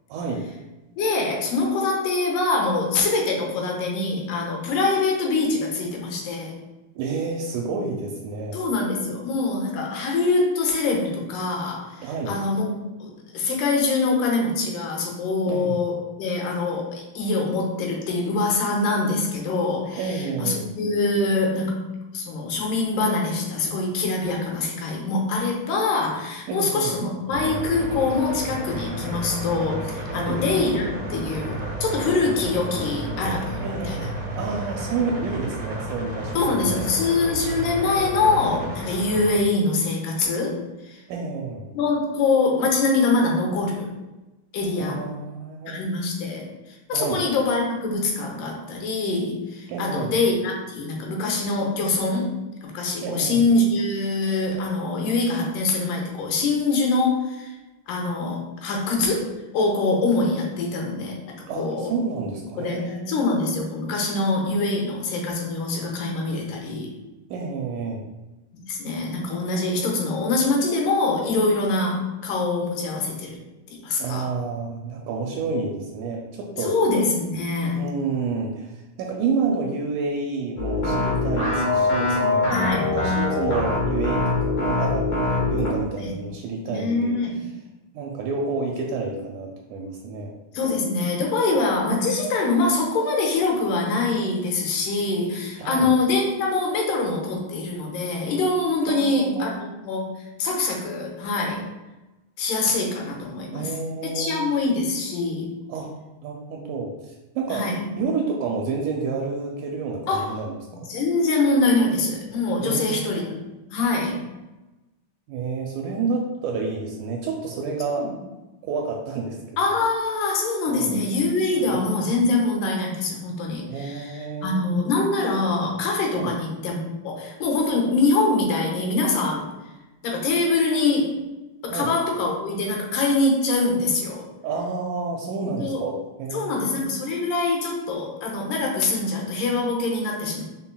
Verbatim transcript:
はい。で、その戸建ては、あの、すべての戸建てに、あの、プライベートビーチがついてまして、ええ、すごいですね。そうなんですよ。もうなんか、ハリウッドセレブとか、はい。あの、もう、世界中のお金持ちがそええ、こで、あの、家を持ってるっていう噂なんですけど、えまあ、そうえ、いう、なんか、その庶民離れしたすごいきらびやかな世界もあれば、えもう少しそのえ、マイ空港の近くに行きますと、あの、デイルっていう、ちょっと古き良きアラブえみたいな、え、ああ、そういう、いいですね。そういう場所。そうなんですよ。数十年前のなんか ユーエーイー の生活ええ、の、こう、街並みがまだ残るエリアがありまして、まあそこにはい。ドバイ博物館があったり、えあとデイえ、ラっていうなんか昔の漁村、昔こう真ええ、珠、あの、ユーエーイー が発展する前ってこう真珠の、あの、発掘をこう主にやっていたので、なんかあ、そこう、うなんですか。ここで、へそうなんですよ。こう昔の ユーエーイー の生活の様子が垣間見れたりえ、ええ、ですね。なんか同じ一つの同じ街でもいろいろな顔を持ち合わせてるって言いますか。ああ、なんか面白いですね。ちょっと、そうですうね。ーん、なんか今の ユーエーイー も知りたいですし、そのはい。昔のその ユーエーイー とか、こう、アラブの文化みたいなのも知りたいので、ねなんか両方行けたらいいかなと思いますね。そうですね。ドバイは街自体もまあそこまで広くはないですし、あはい。の、電車もメトロも通っているので、移動も本当に、ああの、サクサク、はい、しやすいかなと思いあ、ます。で、治安もいいですし、あ、なるほど。なんかはい。夜とかも全然出歩けるような感じなんですあ、か？全然問題ないです。もう女性一人。はい。えー、それだったらいいですね。ちょっとそれが怖かったんですけあど。あ、そうなんですね。ユーエーイー ではもう全然問題ないです。本当に。あえの、なんなら、カフェとかに行っても、もう本当に日本みたいに皆さん、なんかテーブルにー、はい。カバンとかを置いてなんか買いに行っちゃうんですよ。ああ、そうなんですか。そう、そうなんです。なんかそれぐらいちょっと、あの、長く住んじゃうと平和ボケになってしまう。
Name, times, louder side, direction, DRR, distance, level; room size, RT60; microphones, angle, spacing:
voice 1, 0.1-0.4 7.0-8.7 12.0-12.4 15.5-15.8 20.0-20.7 26.5-27.0 30.1-30.4 33.6-36.9 37.5-37.6 41.1-41.7 44.8-45.9 46.9-47.2 49.7-50.2 53.0-53.5 61.5-63.3 67.3-68.1 74.0-76.8 77.7-87.2 87.9-90.3 95.6-95.9 98.9-99.5 103.5-104.3 105.7-106.0 106.2-107.7 108.0-110.9 112.6-113.3 115.3-118.1 118.6-119.4 119.7-119.8 120.7-121.1 121.5-121.9 123.6-124.6 126.2-126.3 131.7-131.9 134.4-136.9, right 4 dB, 80° right, 0 dB, 1.9 m, -29 dB
voice 2, 1.0-6.5 8.5-12.7 13.0-21.9 22.1-34.1 36.3-40.6 40.8-41.0 41.7-43.9 44.5-45.0 45.7-52.3 52.6-57.6 57.9-59.3 59.5-61.2 61.5-61.9 62.6-66.9 68.7-73.4 73.7-74.3 76.6-77.8 82.4-82.9 85.6-86.2 86.7-87.4 90.5-99.5 99.8-101.6 102.4-103.7 104.0-105.5 107.5-107.8 110.1-110.3 110.9-113.2 113.7-114.2 118.0-118.1 119.6-126.8 127.0-129.5 130.0-131.2 131.6-134.2 135.4-135.8 136.3-140.4, left 3 dB, 90° left, 0 dB, 2.5 m, -24 dB
sound 1, 27.3-39.4, right 1 dB, 60° right, 0.9 m, -32 dB
sound 2, 80.6-85.8, left 2 dB, 70° left, 2.6 m, -23 dB
5.6 x 4.0 x 2.2 m, 1.0 s
omnidirectional pair, 3.6 m